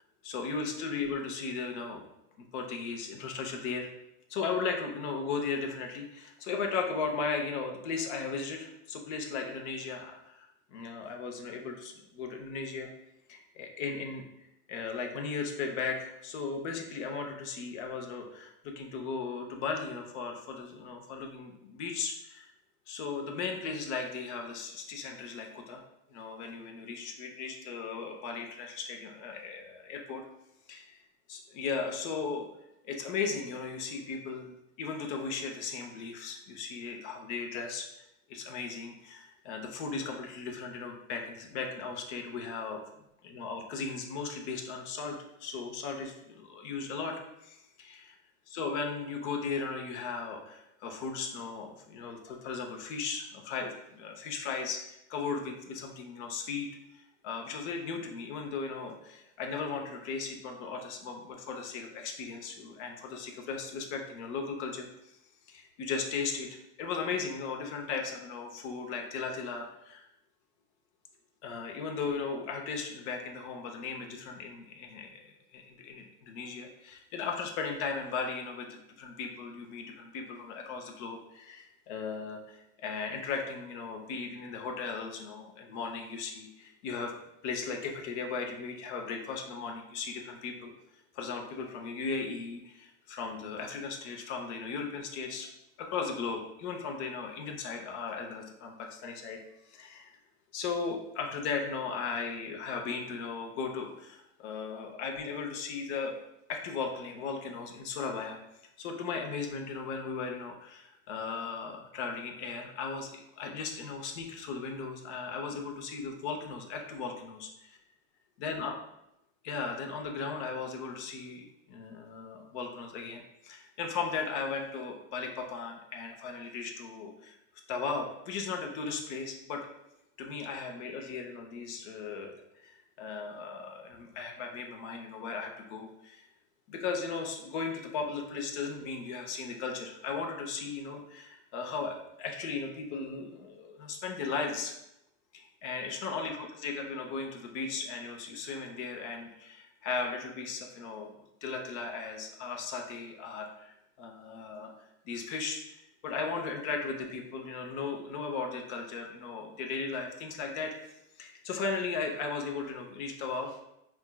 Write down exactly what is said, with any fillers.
So you will still be able to see the you know Portuguese infrastructure there. So I would like to you know go there definitely. So if I talk about my you know the place I have visited, so place like Indonesia, you know, I was you know, able to s- go to Indonesia in in uh, like many years back. back. So basically, I wanted to see. I was you know, looking to go to Bali, you know, for for the you know for looking beach. So the main places like they have the city centers like Kuta. You know, when you when you reach reach the Bali International Stadium uh, airport, yeah, so it's amazing, you know, you see people, even though we share the same beliefs, you see how they dress, it's amazing. Uh, the food is completely different, you know, back in, back in our state, we have, you know, our cuisine is mostly based on salt, so salt is used a lot. So when you go there, you know, you have uh, foods, you know, you know, for, for example, fish, uh, fry, uh, fish fries covered with, with something, you know, sweet, uh, which was very new to me. Even though you know, I never wanted to taste it, but but, but but for the sake of experience you- and for the sake of res- respecting your local culture, you just taste it. It was amazing, you know, different types of you know food like tila tila. Uh, even though you know I've tasted it back in the home, but the name is different in, in, in, in Indonesia. Then after spending time in Bali, you know, with different people, you meet different people from across the globe, uh, and interacting, you know, be it in the hotels, you know, in morning you see you have places like cafeteria where you meet, have a breakfast in the morning. You see different people, for example, people from U A E, from the African states, from the you know European states, across the globe, even from the you know Indian side uh, as well as from Pakistani side. So after that, you know, I have been to you know go to. Uh, I've been able to see the active volcano, volcanoes in Surabaya. So to my amazement, you know, when we were you know uh, traveling in air, I was I just you know sneaked through the windows. I, I was able to see the volcanoes, active volcanoes. Then uh, yeah, then on the ground I was able to see uh, volcanoes again. And from that I went to Balikpapan and finally reached to Tawau, which is not a tourist place, but to me I have made earlier you know these. Uh, uh, I have I made my mind you know where I have to go, because you know s- going to the popular place doesn't mean you have seen the culture. I wanted to see you know uh, how actually you know people uh, spend their lives, and it's not only for the sake of you know going to the beach and you know you swim in there and have little pieces of you know tila tila as our satay or uh, these fish, but I want to interact with the people, you know know know about their culture, you know their daily life, things like that. So finally I, I was able to you know reach Tawau.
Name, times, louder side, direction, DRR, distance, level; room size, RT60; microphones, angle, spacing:
voice 1, 0.2-2.0 2.5-3.9 4.3-12.9 13.3-14.3 14.7-22.5 22.9-25.8 26.1-30.3 30.7-31.0 31.3-32.5 32.8-37.9 38.3-42.8 43.2-47.1 47.4-48.2 48.5-56.7 56.9-65.2 65.5-70.1 71.4-87.1 87.4-90.7 91.1-95.5 95.8-100.2 100.5-106.1 106.5-108.4 108.8-117.8 118.4-118.8 119.4-127.4 127.7-129.7 130.2-132.3 132.6-136.3 136.7-144.7 145.3-154.7 155.0-160.7 161.2-163.6, left 5 dB, 60° left, 2 dB, 0.9 m, -37 dB
4.5 x 3.6 x 2.3 m, 0.85 s
hypercardioid pair, 110°, 39 cm